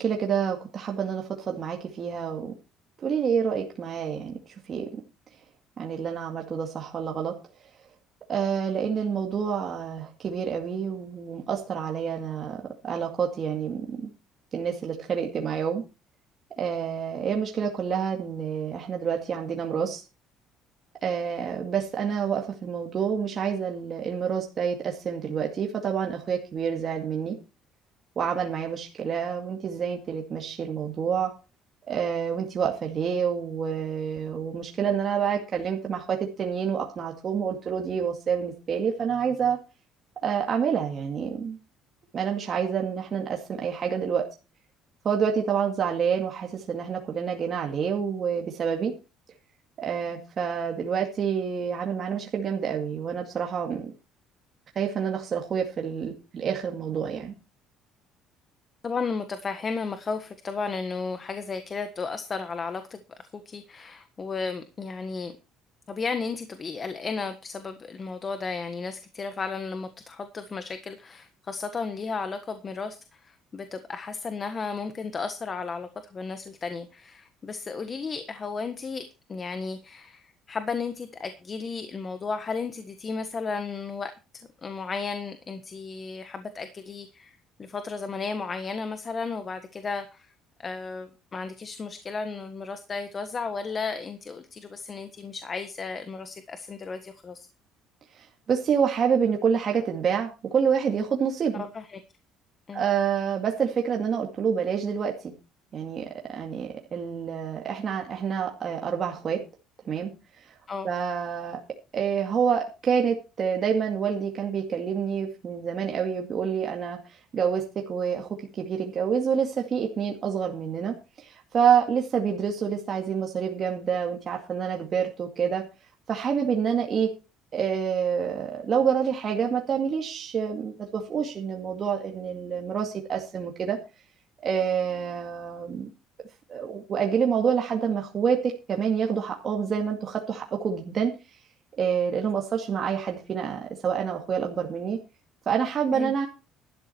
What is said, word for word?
مشكلة كده وكنت حابة إن أنا أفضفض معاكِ فيها وتقولي لي إيه رأيِك معايا يعني تشوفي يعني اللي أنا عملته ده صح والّا غلط. آآ لإن الموضوع آه، كبير أوي ومأثّر عليّا أنا علاقاتي يعني بالناس اللي اتخانقت معاهم. آآ هي المشكلة كلّها إن إحنا دلوقتي عندنا ميراث. آآ بس أنا واقفة في الموضوع ومش عايزة ال الميراث ده يتقسّم دلوقتي، فطبعًا أخويا الكبير زعل منّي وعمل معايا مشكلة، وأنتِ إزاي أنتِ اللي تمشّي الموضوع، آآ وأنتِ واقفة ليه؟ و والمشكلة إن أنا بقى اتكلّمت مع اخواتي التانيين وأقنعتهم وقُلت له دي وصيّة بالنسبة لي، فأنا عايزة آآ أعملها يعني. أنا مش عايزة إن إحنا نقسّم أي حاجة دلوقتي. فهو دلوقتي طبعًا زعلان وحاسس إن إحنا كُلّنا جينا عليه وبسببي. آآ فدلوقتي عامل معانا مشاكل جامدة أوي، وأنا بصراحة م خايفة إن أنا أخسر أخويا في ال في الآخر الموضوع يعني. طبعًا متفهمة مخاوفِك طبعًا إنه حاجة زي كده تؤثر على علاقتِك بأخوكِ، ويعني طبيعي إن أنتِ تبقي قلقانة بسبب الموضوع ده، يعني ناس كتيرة فعلًا لما بتتحط في مشاكل خاصةً ليها علاقة بميراث بتبقى حاسة إنها ممكن تأثر على علاقاتها بالناس التانية. بس قولي لي هو أنتِ يعني حابة إن أنتِ تأجلي الموضوع، هل أنتِ اديتيه مثلًا وقت معين أنتِ حابة تأجليه لفترة زمنية معينة مثلًا، وبعد كده آآ ما عندكيش مشكلة إنه الميراث ده يتوزّع، والّا أنتِ قُلتِ له بس إن أنتِ مش عايزة الميراث يتقسّم دلوقتي وخلاص؟ بُصّي، هو حابب إن كل حاجة تتباع وكل واحد ياخد نصيبه. آه فاهماكِ. إمم. آآ بس الفكرة إن أنا قُلت له بلاش دلوقتي. يعني يعني ال إحنا إحنا آآ أربع أخوات تمام. ف آه. آآ هو كانت دايمًا والدي كان بيكلمني ف من زمان أوي وبيقول لي: "أنا جوّزتِك وأخوك الكبير اتجوّز ولسه في اتنين أصغر مننا، فلسه بيدرسوا، لسه عايزين مصاريف جامدة وأنتِ عارفة إن أنا كبرت وكده، فحابب إن أنا إيه، آآ لو جرى لي حاجة ما تعمليش ما توافقوش إن الموضوع إن الميراث يتقسّم وكده. آمم ف وأجّلي الموضوع لحد أمّا أخواتِك كمان ياخدوا حقّهم زي ما أنتم خدتوا حقّكم جدًا." آآ لإنه ما قصّرش مع أي حد فينا سواء أنا أو أخويا الأكبر منّي. فأنا حابة إن إمم. أنا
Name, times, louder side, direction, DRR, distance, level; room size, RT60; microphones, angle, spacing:
voice 1, 0.0-2.5 3.0-4.4 4.7-5.0 5.8-7.4 8.3-12.6 12.8-14.1 14.5-15.8 16.6-20.0 21.0-27.4 28.2-31.3 31.9-39.6 40.2-41.6 42.1-44.3 45.0-48.9 49.8-53.9 54.8-57.3 98.2-101.6 102.7-105.3 105.7-109.4 109.9-110.1 110.8-111.6 111.9-117.0 117.3-125.6 126.1-127.1 127.5-133.8 134.4-135.9 136.5-141.1 141.8-145.0 145.5-146.3, right 7 dB, 45° right, 2 dB, 2.1 m, -27 dB
voice 2, 58.8-65.3 65.9-90.3 90.6-97.5 101.5-102.0 102.7-102.8 110.7-110.9 145.9-146.1, left 4 dB, 30° left, 9 dB, 1.4 m, -34 dB
12.5 x 10.0 x 4.5 m, 0.31 s
cardioid pair, 110°, 0 cm